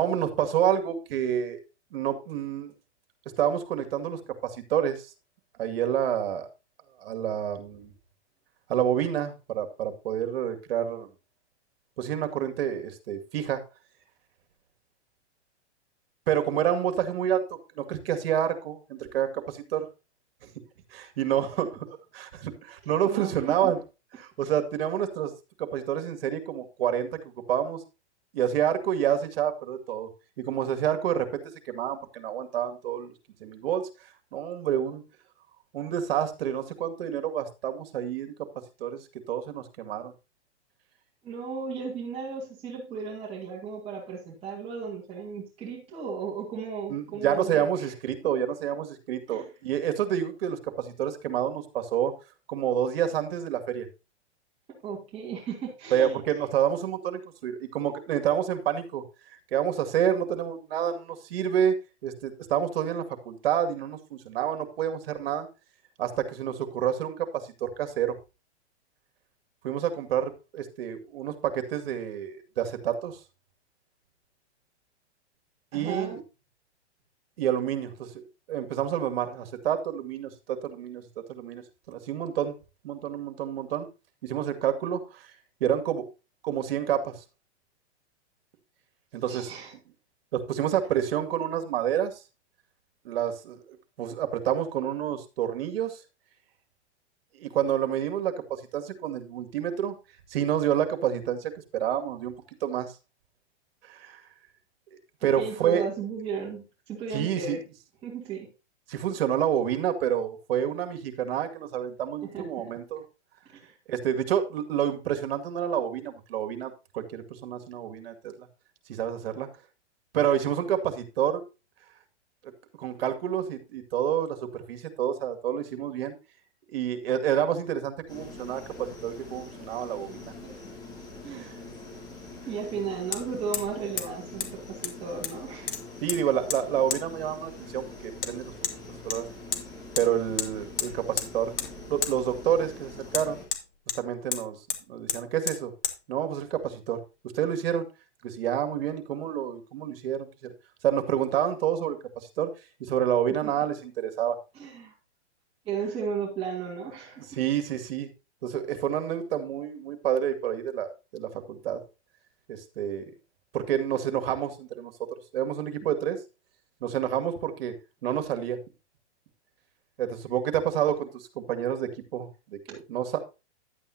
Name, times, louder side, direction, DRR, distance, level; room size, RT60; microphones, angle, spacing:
voice 1, 0.0-1.6 1.9-2.7 3.4-5.1 5.6-6.5 7.0-7.9 8.7-11.1 12.0-13.6 16.3-19.9 20.9-21.9 22.1-23.8 24.2-25.3 25.6-27.8 28.3-30.1 30.4-33.1 33.4-33.9 34.3-35.0 35.7-38.3 38.8-40.1 46.9-52.1 52.5-53.9 55.9-59.0 59.5-61.8 62.0-65.5 66.0-68.2 69.6-73.2 75.7-76.2 77.4-78.2 78.5-82.6 82.8-83.9 84.2-85.3 85.6-86.0 86.4-87.2 89.1-89.6 90.3-92.2 93.0-93.6 94.0-96.0 97.4-100.0 100.3-102.9 103.9-104.2 105.2-105.9 107.1-107.6 108.9-113.0 113.9-118.5 118.9-119.5 120.1-121.4 122.4-122.5 122.8-126.2 126.7-130.3 131.3-131.5 136.0-138.5 139.0-139.3 140.0-141.5 141.9-143.4 143.9-144.6 144.9-145.7 146.1-147.0 147.3-147.9 148.2-150.5 150.8-152.0 152.4-152.5 152.8-154.4 157.3-158.1 158.4-161.8 162.5-163.0 163.5-166.2 166.8-167.8 168.0-168.6 170.0-172.6 172.9-173.2, right 10 dB, 55° right, 7 dB, 2.2 m, -28 dB
voice 2, 23.1-23.7 24.4-24.5 41.2-47.9 48.2-48.3 49.3-49.5 54.8-56.2 75.7-76.2 89.3-89.7 105.2-107.6 108.0-108.5 112.2-112.6 113.6-113.7 130.3-130.6 131.2-131.6 132.5-135.7 153.4-153.6 154.5-154.9 155.6-157.3, right 6 dB, 15° right, -4 dB, 2.7 m, -35 dB
sound 1, 128.1-143.5, left 2 dB, 10° left, 3.3 m, -44 dB
Hammer, 131.2-131.3 133.1-133.2 133.5-133.7 134.0-134.1 134.4-134.5 134.8-135.4 135.7-136.2 136.5-136.6 136.9-137.0 138.2-138.3 138.6-138.8 139.1-139.6 140.0-140.1 140.4-140.5 140.8-141.3 141.6-141.7 142.0-142.1 143.1-144.0 144.3-144.4 144.7-144.8 145.1-145.2 145.5-145.6 145.8-146.0, left 9 dB, 50° left, 1.9 m, -31 dB
11.0 x 8.5 x 2.8 m, 0.28 s
hypercardioid pair, 160°, 35 cm